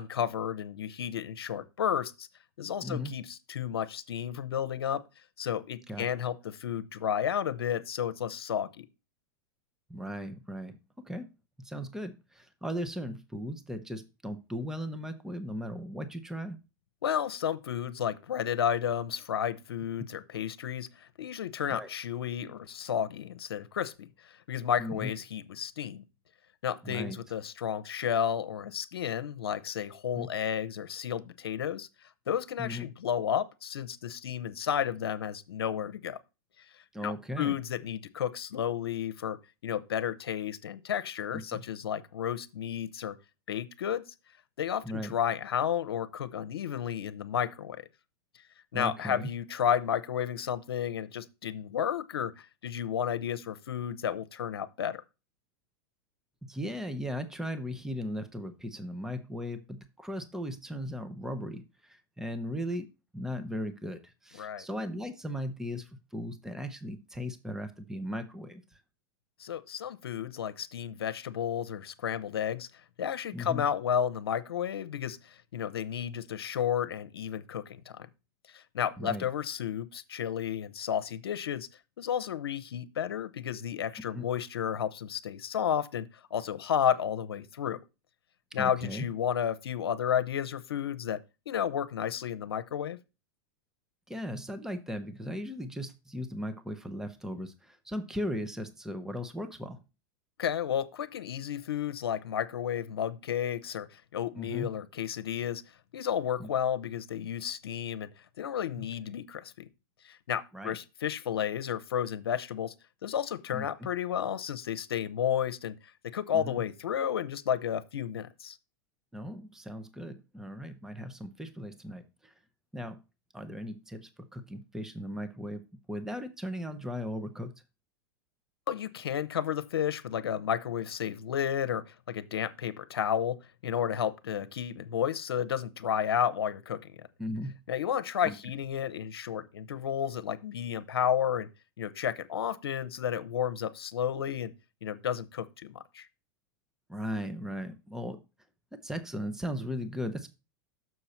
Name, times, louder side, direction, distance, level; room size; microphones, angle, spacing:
voice 1, 0.0-2.3 2.6-5.0 5.4-8.8 17.0-26.0 26.6-31.9 32.3-36.2 36.7-39.4 39.6-43.2 43.5-44.1 44.6-47.8 48.7-55.0 64.4-64.7 69.4-72.7 73.0-78.1 78.5-81.7 82.0-87.8 88.5-91.2 91.5-93.0 100.4-105.6 105.9-108.1 108.4-109.5 110.0-112.7 113.0-115.8 116.1-118.6 128.7-133.4 133.6-136.9 137.7-141.5 141.8-144.5 144.8-146.1, left 9 dB, 90° left, 0.8 m, -32 dB
voice 2, 2.8-3.1 5.9-6.1 9.9-10.8 11.0-11.3 11.6-16.6 21.7-21.9 24.8-25.1 26.8-27.2 30.2-30.3 32.6-32.8 36.9-37.6 41.5-41.6 44.8-45.1 48.7-49.3 56.4-62.9 63.1-68.8 73.3-73.6 79.0-79.2 84.1-84.3 88.6-89.1 94.1-99.8 104.4-104.7 106.4-106.5 108.8-108.9 110.5-110.8 113.5-113.7 116.3-116.6 119.1-122.3 122.7-123.0 123.3-127.5 137.2-137.5 138.2-138.4 146.9-148.2 148.7-150.3, equal, 5° right, 1.0 m, -37 dB
6.8 x 6.3 x 4.3 m
hypercardioid pair, 110°, 13 cm